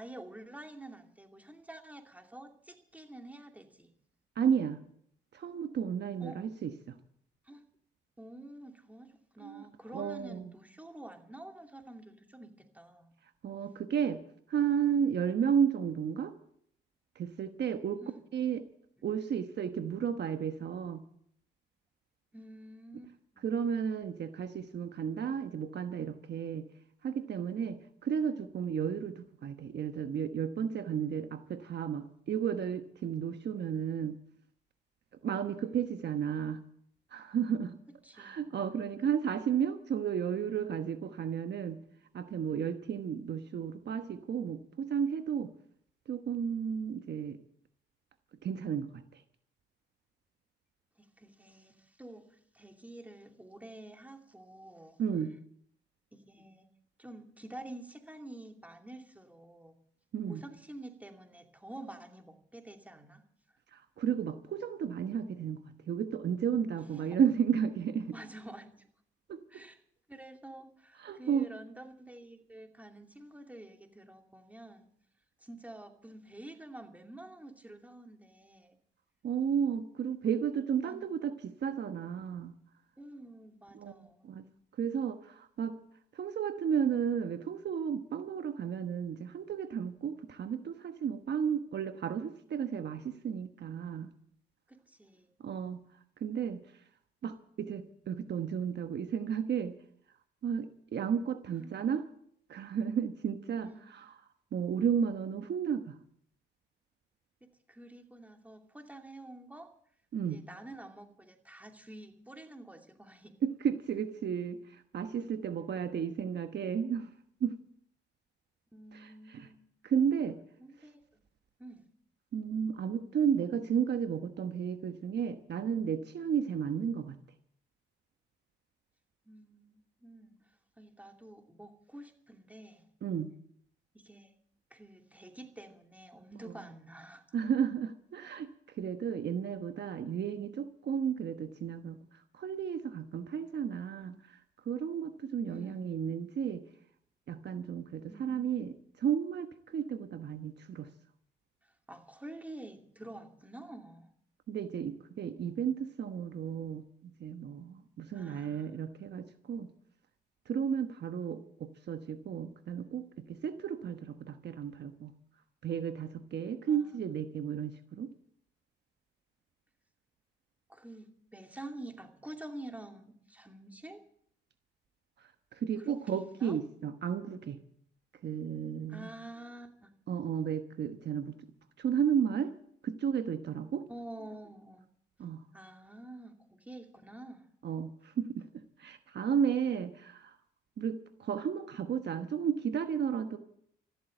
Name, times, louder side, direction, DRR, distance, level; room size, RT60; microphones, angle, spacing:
voice 1, 0.0-3.9 6.2-6.4 7.4-7.6 8.2-13.1 18.0-18.2 22.3-23.4 35.6-35.7 38.0-38.5 51.0-55.0 56.1-56.7 57.0-59.7 60.3-63.2 66.8-67.2 68.1-68.9 69.5-69.8 70.1-74.9 75.4-78.8 80.2-80.4 80.8-81.1 83.0-84.3 94.7-95.3 101.6-101.8 103.6-103.9 107.4-109.7 110.2-113.4 118.7-119.6 120.6-121.2 121.6-121.9 129.3-130.4 130.8-132.8 133.9-134.3 134.7-137.4 145.5-145.8 148.1-148.6 151.6-154.1 158.1-158.8 166.7-167.0 170.7-174.0 175.8-176.6 178.9-179.9 183.9-184.8 185.5-187.5, right 1 dB, 5° right, 4 dB, 2.6 m, -49 dB
voice 2, 4.4-4.8 5.3-6.9 9.4-9.6 9.9-10.5 13.4-14.2 14.5-16.3 17.2-18.0 18.3-18.6 19.0-21.0 23.4-26.6 27.0-34.1 35.2-36.6 37.1-37.8 38.2-41.8 42.1-45.5 46.1-47.4 48.4-48.9 55.0-55.3 60.1-60.4 63.7-65.6 65.9-68.2 69.3-69.4 71.0-71.5 79.2-82.6 83.7-83.9 84.2-84.4 84.8-85.8 86.1-94.1 95.4-95.8 96.2-96.6 97.2-99.8 100.4-102.0 102.5-104.1 104.5-106.0 110.1-110.4 113.4-117.1 117.4-117.5 118.9-119.5 119.8-120.4 122.3-127.2 133.0-133.3 137.3-138.5 138.8-142.0 142.3-144.4 144.7-146.6 147.3-148.7 149.0-150.9 154.5-159.7 160.5-165.1 165.6-168.1 175.5-177.6 178.2-179.1 180.1-181.3 181.8-182.5 182.8-183.8 185.2-185.4 187.6-190.4 190.8-193.4, right 8 dB, 60° right, 8 dB, 1.2 m, -33 dB
14.0 x 12.5 x 7.8 m, 0.66 s
cardioid pair, 90°, 20 cm